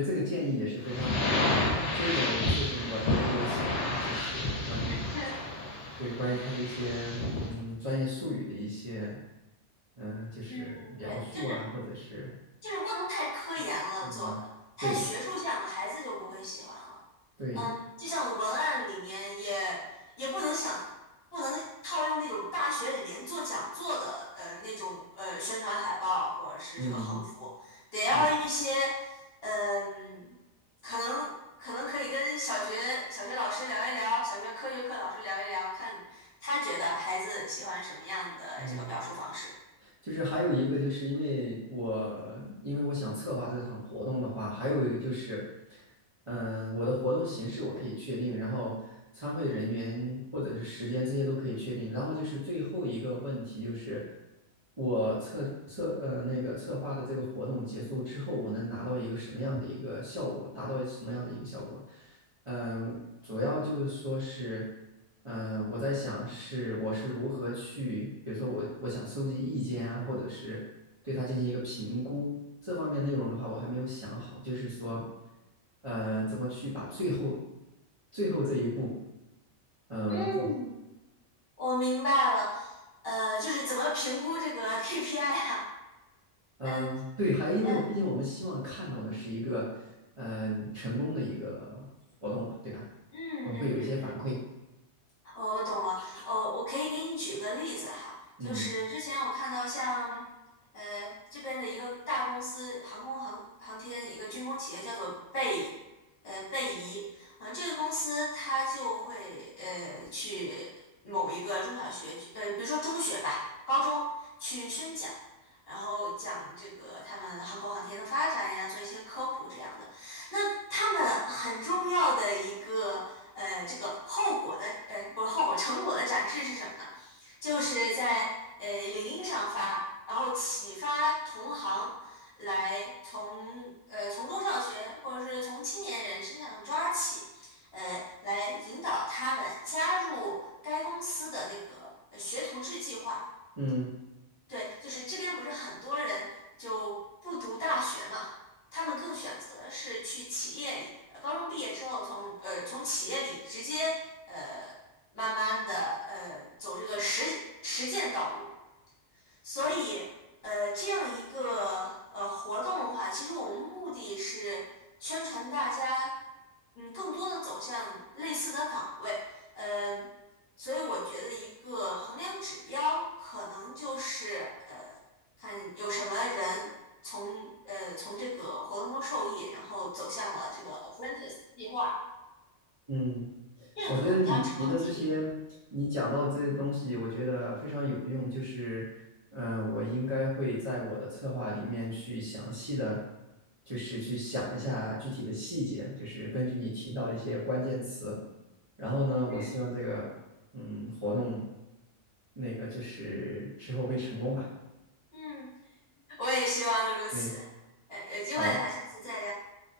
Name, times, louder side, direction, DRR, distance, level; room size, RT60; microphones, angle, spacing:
voice 1, 0.0-5.0 6.0-9.2 10.0-12.3 14.0-14.4 14.8-15.0 17.4-17.7 26.8-27.2 28.1-28.2 38.6-39.0 39.8-45.4 45.7-45.8 46.3-54.0 54.8-62.1 62.5-63.0 63.2-64.7 65.2-70.6 71.0-72.3 72.6-75.0 75.8-77.4 78.1-79.0 79.9-80.5 86.6-89.7 90.2-91.9 92.2-92.8 93.4-94.4 98.4-98.7 143.6-143.9 182.9-183.3 183.6-185.3 185.7-188.9 189.3-193.0 193.7-198.2 198.8-200.1 200.5-201.4 202.4-204.5 207.1-207.3 208.4-208.5, left 1 dB, 35° right, -11 dB, 0.6 m, -33 dB
sound 1, 0.8-7.5, left 2 dB, 80° left, 0.9 m, -30 dB
voice 2, 4.9-5.3 10.5-11.6 12.6-14.5 14.8-17.0 17.5-19.8 20.2-20.9 21.3-29.1 29.4-30.3 30.8-31.3 31.6-39.5 80.1-80.7 81.6-82.7 83.0-85.7 86.6-86.9 87.6-87.8 93.1-94.1 95.3-98.1 98.4-100.2 100.7-105.7 106.2-110.7 111.0-113.4 113.7-115.2 115.7-128.3 128.6-143.2 144.5-148.3 148.7-154.0 154.3-154.7 155.1-158.5 159.4-160.1 160.4-164.7 165.0-166.1 166.8-169.2 169.5-170.1 170.6-175.0 175.4-176.7 177.0-182.0 183.8-185.0 199.3-199.7 205.1-205.5 206.2-207.5 207.9-209.3, left 1 dB, 60° left, -8 dB, 1.1 m, -34 dB
2.5 x 2.0 x 2.5 m, 0.97 s
omnidirectional pair, 1.2 m